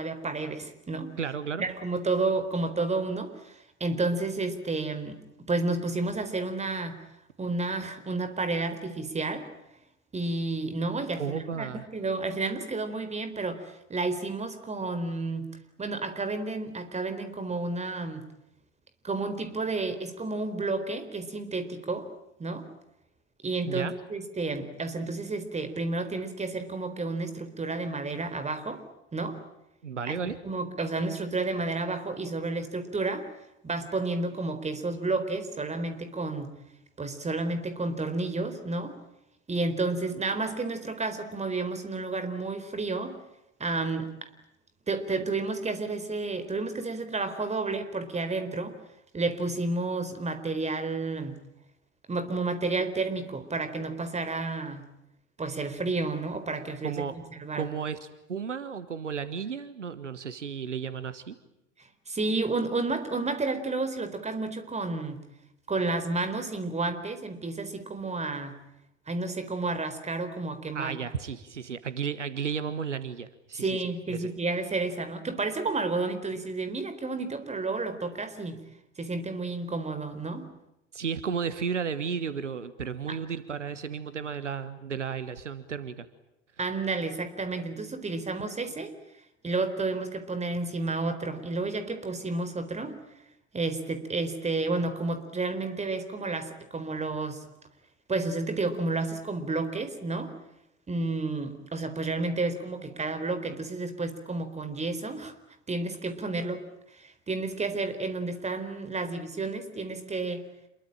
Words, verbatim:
había paredes, ¿no? Claro, claro. Era como todo, como todo uno. Entonces, este, pues nos pusimos a hacer una, una, una pared artificial y no, y al final nos Opa. quedó, al final nos quedó muy bien, pero la hicimos con, bueno, acá venden, acá venden como una, como un tipo de, es como un bloque que es sintético, ¿no? Y entonces, ¿Ya? este, o sea, entonces, este, primero tienes que hacer como que una estructura de madera abajo, ¿no? Vale, Así vale. como, o sea, una estructura de madera abajo y sobre la estructura vas poniendo como que esos bloques solamente con, pues solamente con tornillos, ¿no? Y entonces, nada más que en nuestro caso, como vivíamos en un lugar muy frío, am, te- te- tuvimos que hacer ese, tuvimos que hacer ese trabajo doble porque adentro le pusimos material, ma- como material térmico para que no pasara, pues el frío, ¿no? O para que el frío se ¿Como, conservara. como espuma o como la anilla? No, no sé si le llaman así. Sí, un, un, mat- un material que luego si lo tocas mucho con, con las manos sin guantes, empieza así como a, ay, no sé, como a rascar o como a Ah, quemar. ya, sí, sí, sí. Aquí, le- aquí le llamamos la anilla. Sí, sí, sí. Sí, sí, sí, sí, Ese. ha de ser esa, ¿no? Que parece como algodón y tú dices de, mira qué bonito, pero luego lo tocas y se siente muy incómodo, ¿no? Sí, es como de fibra de vidrio, pero, pero es muy útil para ese mismo tema de la, de la aislación térmica. Ándale, exactamente. Entonces utilizamos ese y luego tuvimos que poner encima otro. Y luego ya que pusimos otro, este, este, bueno, como realmente ves como las, como los, pues, o sea, es que te digo, como lo haces con bloques, ¿no? Mm, o sea, pues realmente ves como que cada bloque. Entonces después como con yeso, tienes que ponerlo, tienes que hacer en donde están las divisiones, tienes que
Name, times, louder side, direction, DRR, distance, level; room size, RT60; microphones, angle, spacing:
voice 1, 0.0-1.1 1.6-5.2 5.5-7.0 7.4-9.5 10.1-15.5 15.8-18.3 19.0-22.1 22.4-22.7 23.4-28.8 29.1-29.4 30.1-33.3 33.6-36.5 37.0-39.0 39.5-43.2 43.6-44.3 44.9-48.8 49.1-51.4 52.1-54.9 55.4-57.0 57.4-57.7 62.1-65.3 65.7-68.6 69.1-70.9 73.5-78.6 79.0-80.5 83.1-83.2 86.6-88.9 89.4-93.0 93.5-97.5 98.1-100.3 100.9-105.3 105.7-106.6 106.9-110.4, right 3 dB, 20° right, 9 dB, 4.2 m, -31 dB
voice 2, 1.2-1.6 11.2-11.9 23.7-23.9 29.8-30.4 56.8-57.1 57.5-61.4 70.7-74.3 80.9-86.1, right 6 dB, 80° right, 13 dB, 1.4 m, -33 dB
27.5 x 23.0 x 9.0 m, 0.87 s
figure-of-eight pair, 70°, 35 cm